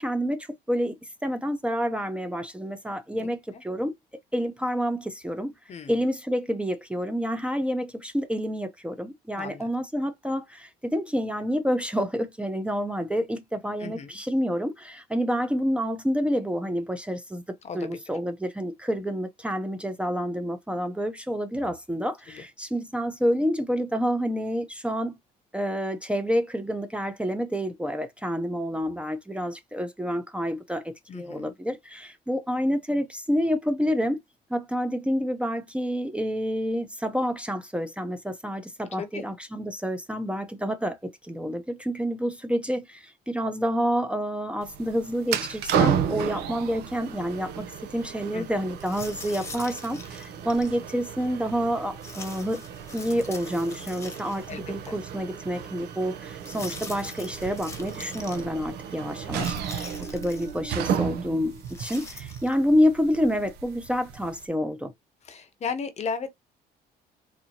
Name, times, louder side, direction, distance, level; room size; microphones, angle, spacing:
voice 1, 0.0-3.9 4.3-5.5 5.9-25.2 25.5-34.2 34.5-52.6 52.9-59.5 60.0-64.9, equal, 5° right, 0.6 m, -28 dB
voice 2, 9.4-9.7 13.8-14.2 17.6-17.9 22.3-22.4 31.1-31.5 39.0-39.2 48.3-48.5 54.5-54.9 59.4-59.5 65.2-66.3, left 5 dB, 40° left, 0.8 m, -35 dB
sound 1, 44.6-64.5, right 8 dB, 75° right, 0.7 m, -33 dB
sound 2, 48.8-50.7 52.0-54.6 54.9-55.0 56.4-58.4 59.3-60.6 61.5-62.5, left 3 dB, 15° left, 1.0 m, -43 dB
4.2 x 2.7 x 2.8 m
cardioid pair, 110°, 17 cm